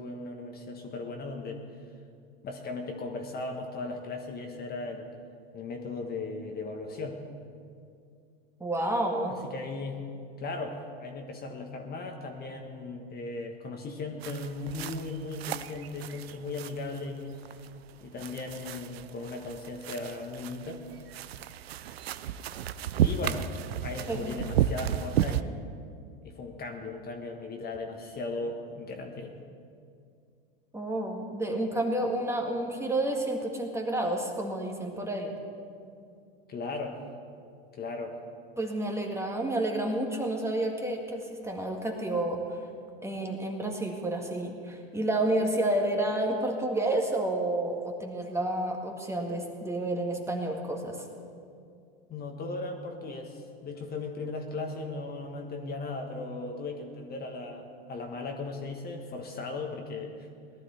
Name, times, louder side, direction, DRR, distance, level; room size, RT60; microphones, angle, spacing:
voice 1, 0.0-1.6 2.4-5.1 5.5-7.2 9.3-10.0 10.4-17.3 18.0-21.1 23.0-23.5 23.8-25.6 26.2-29.3 36.5-37.0 37.7-38.2 52.1-57.6 57.9-60.3, left 3 dB, 30° left, 3 dB, 1.5 m, -37 dB
voice 2, 8.6-9.4 24.1-24.4 30.7-35.3 38.6-42.6 43.0-51.0, right 1 dB, 10° right, 1 dB, 1.7 m, -30 dB
sound 1, 14.2-25.4, right 10 dB, 90° right, 0.6 m, -33 dB
18.0 x 12.0 x 4.4 m, 2.3 s
hypercardioid pair, 105°, 30 cm